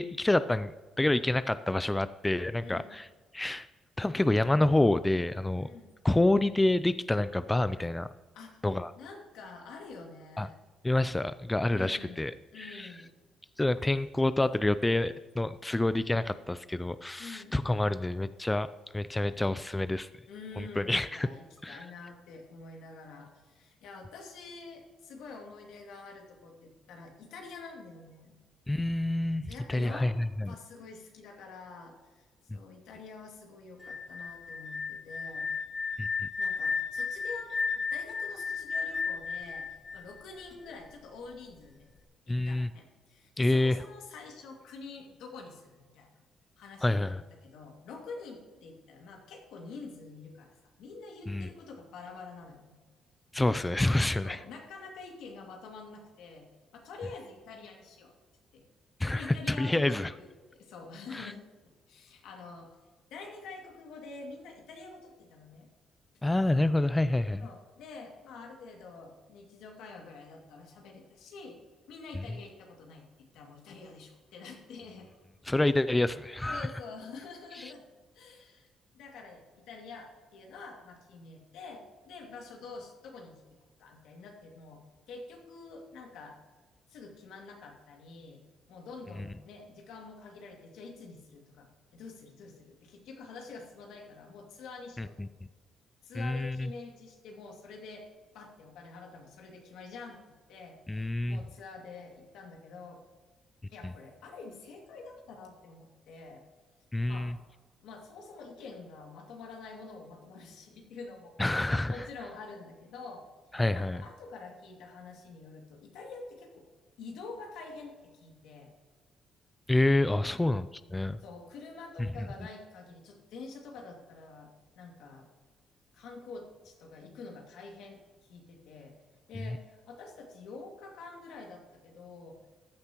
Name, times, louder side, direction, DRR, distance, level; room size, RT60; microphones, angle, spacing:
voice 1, 0.0-3.1 3.3-3.7 4.0-5.7 6.0-8.1 8.6-8.9 10.4-10.5 10.8-12.9 13.6-18.7 18.9-20.1 20.6-21.3 21.6-21.8 28.7-30.5 36.0-36.1 42.3-42.7 43.4-43.8 46.8-47.2 51.3-51.5 53.3-54.4 59.0-60.1 61.1-61.3 66.2-67.5 75.5-76.7 77.6-77.7 95.0-95.3 96.1-96.7 100.9-101.4 106.9-107.4 111.4-112.1 113.5-114.0 119.7-121.2 122.0-122.1 129.5-129.6, left 2 dB, 15° left, 14 dB, 0.4 m, -28 dB
voice 2, 2.6-2.9 5.6-5.9 8.3-8.6 9.0-10.5 11.7-12.3 12.5-13.1 17.2-17.5 20.3-28.3 29.5-30.2 30.5-32.3 32.5-35.5 36.4-39.7 39.9-41.9 42.3-46.2 46.6-52.8 54.2-56.5 56.7-58.1 58.5-58.6 59.1-61.4 61.9-62.7 63.1-65.7 67.4-71.6 71.9-75.1 76.5-77.8 78.1-78.7 78.9-83.4 83.8-84.8 85.1-86.4 86.9-88.4 88.7-95.4 96.0-98.1 98.3-100.2 100.5-103.0 103.7-106.4 107.1-107.3 107.8-111.4 111.9-113.2 113.7-116.6 117.0-118.7 121.2-124.5 124.8-125.3 125.9-128.0 128.3-128.9 129.3-132.4, left 4 dB, 85° left, 1 dB, 2.3 m, -47 dB
sound 1, 33.8-40.7, left 5 dB, 30° left, 1.1 m, -34 dB
14.5 x 9.8 x 3.0 m, 1.4 s
cardioid pair, 90°, 0 cm